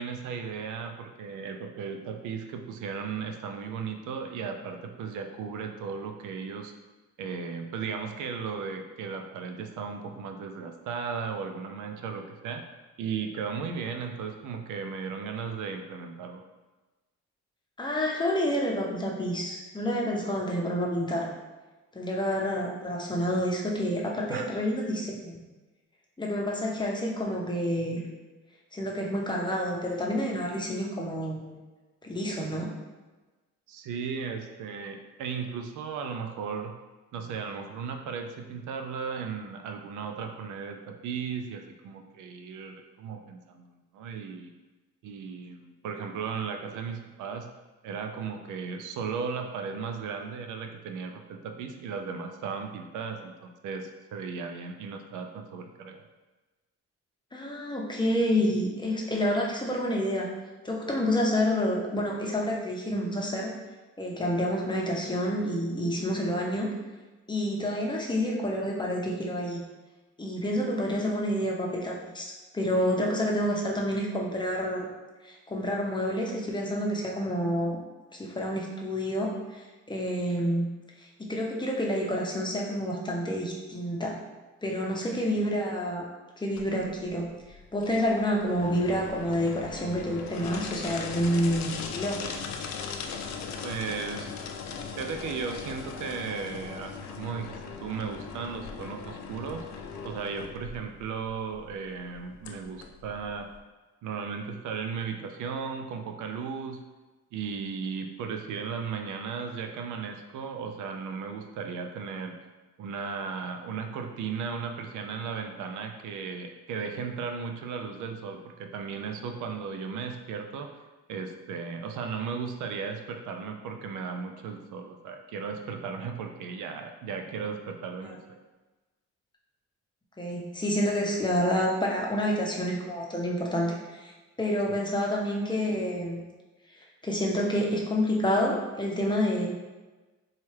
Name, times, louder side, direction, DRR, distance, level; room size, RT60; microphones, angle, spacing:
voice 1, 0.0-6.7 7.2-12.6 13.0-16.4 24.3-24.5 33.7-36.7 37.1-44.5 45.0-47.5 47.8-56.0 93.6-94.3 95.0-99.6 100.0-103.5 104.0-106.8 107.3-112.4 112.8-120.8 121.1-128.4 134.7-134.8, right 6 dB, 80° right, 5 dB, 0.5 m, -36 dB
voice 2, 17.8-21.3 21.9-25.4 26.2-28.0 28.7-31.5 32.0-32.7 57.3-60.3 60.6-63.5 64.0-66.7 67.3-69.6 70.2-74.9 75.2-77.8 78.1-80.7 81.0-84.1 84.6-86.0 86.4-87.3 87.7-92.2 128.1-128.2 130.2-134.1 134.4-136.2 136.7-139.5, equal, 15° left, -2 dB, 0.7 m, -28 dB
sound 1, 86.6-103.6, left 6 dB, 65° left, 0.5 m, -39 dB
4.1 x 2.4 x 3.2 m, 1.2 s
cardioid pair, 90°, 30 cm